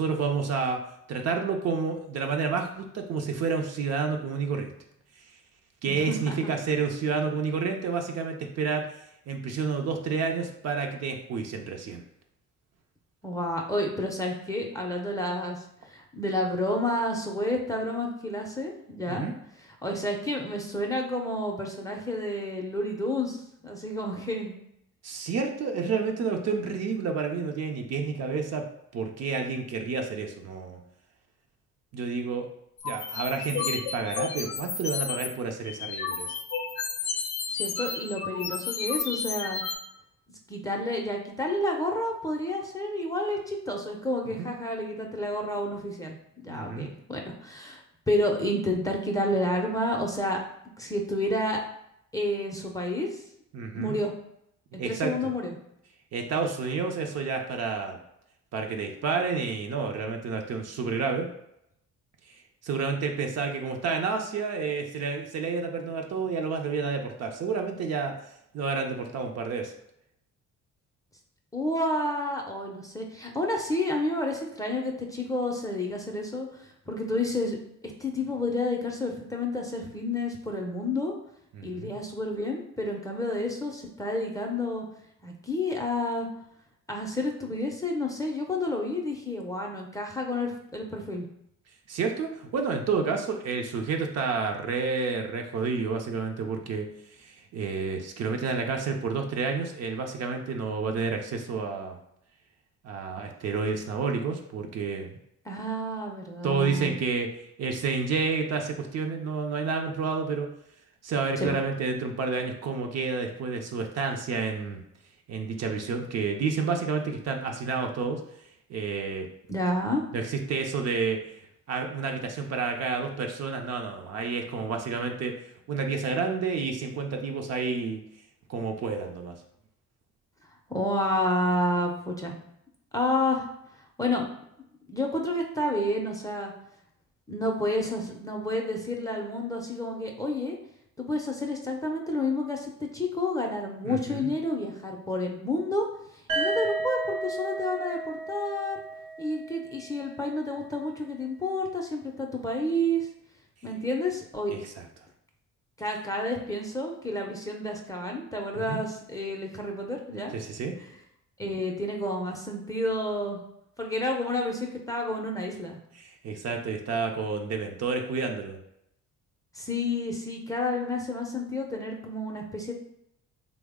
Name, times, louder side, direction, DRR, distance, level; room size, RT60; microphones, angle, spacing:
voice 1, 0.0-4.7 5.8-8.9 9.3-12.0 19.1-19.3 25.0-28.7 28.9-30.8 31.9-32.5 32.8-36.3 44.4-44.5 46.5-46.9 53.5-54.0 54.8-55.2 56.1-58.0 58.5-61.3 62.6-68.2 68.5-69.7 81.5-81.9 91.9-96.9 97.2-102.0 102.8-105.1 106.4-110.5 111.0-114.8 115.3-118.2 118.7-119.3 120.1-121.2 121.7-125.4 125.7-128.0 128.5-129.4 143.8-144.3 154.5-154.9 158.6-158.8 160.3-160.8 166.0-168.6, right 5 dB, 60° right, 4 dB, 0.5 m, -30 dB
voice 2, 5.9-6.5 13.2-19.3 19.8-23.4 23.6-24.6 37.5-39.6 40.5-47.8 48.1-50.4 50.8-51.6 52.1-53.2 53.7-54.1 54.7-55.6 71.5-81.1 81.6-84.8 85.2-86.3 86.9-91.3 105.5-107.0 111.4-111.6 119.5-120.0 130.7-132.3 132.9-133.5 134.0-134.3 134.9-136.5 137.3-140.6 141.0-145.9 146.4-148.8 149.2-153.1 153.6-154.5 155.8-160.3 161.4-163.4 163.8-165.8 169.5-172.7, left 1 dB, 10° left, 1 dB, 0.5 m, -30 dB
sound 1, 32.8-35.3 35.6-39.8, left 6 dB, 70° left, 0.5 m, -32 dB
sound 2, 146.3-150.2, right 3 dB, 90° right, 0.9 m, -33 dB
3.1 x 2.0 x 3.5 m, 0.76 s
cardioid pair, 90°, 30 cm